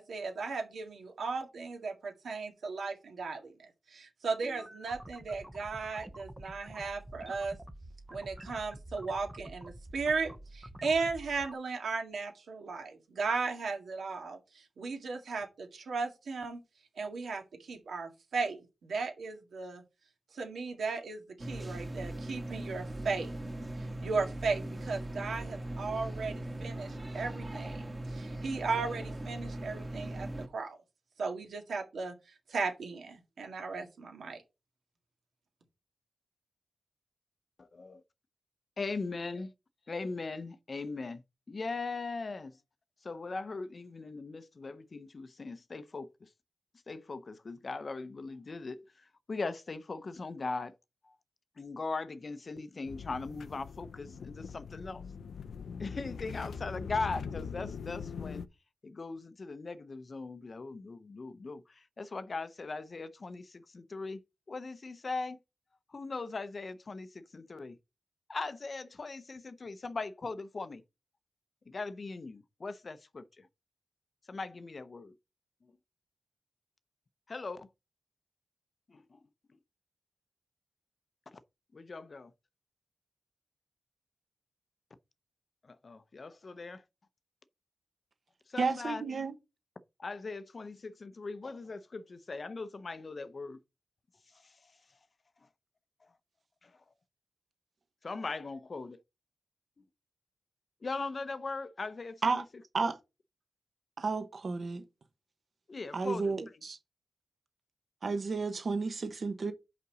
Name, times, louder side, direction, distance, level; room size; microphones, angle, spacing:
voice 1, 0.0-7.6 8.1-16.6 17.0-19.8 20.3-23.3 23.8-27.8 28.1-30.8 31.2-32.1 32.5-34.4, right 4 dB, 75° right, 1.9 m, -36 dB
sound 1, 4.4-11.5, right 1 dB, 10° right, 0.7 m, -48 dB
sound 2, 21.4-30.5, right 1 dB, 25° right, 1.6 m, -39 dB
voice 2, 37.6-38.0 38.8-39.5 39.9-42.5 43.0-46.3 46.9-50.7 51.0-51.2 51.6-55.0 55.8-58.4 58.8-65.4 65.9-67.8 68.3-70.8 71.7-73.5 74.3-75.1 75.6-75.7 77.3-77.7 78.9-79.2 81.3-81.4 81.7-82.3 85.6-86.8 88.5-89.3 90.0-93.6 94.3-94.7 95.4-95.5 96.0-96.1 96.6-96.8 98.0-99.0 100.8-102.4 102.8-102.9 105.7-106.6, left 3 dB, 40° left, 0.6 m, -40 dB
sound 3, 52.8-58.5, left 6 dB, 85° left, 0.5 m, -42 dB
voice 3, 88.6-89.3 102.2-102.4 102.7-103.0 104.0-104.8 105.9-106.8 108.0-109.5, right 4 dB, 45° right, 1.0 m, -32 dB
5.5 x 5.1 x 6.1 m
wide cardioid pair, 130°, 0 cm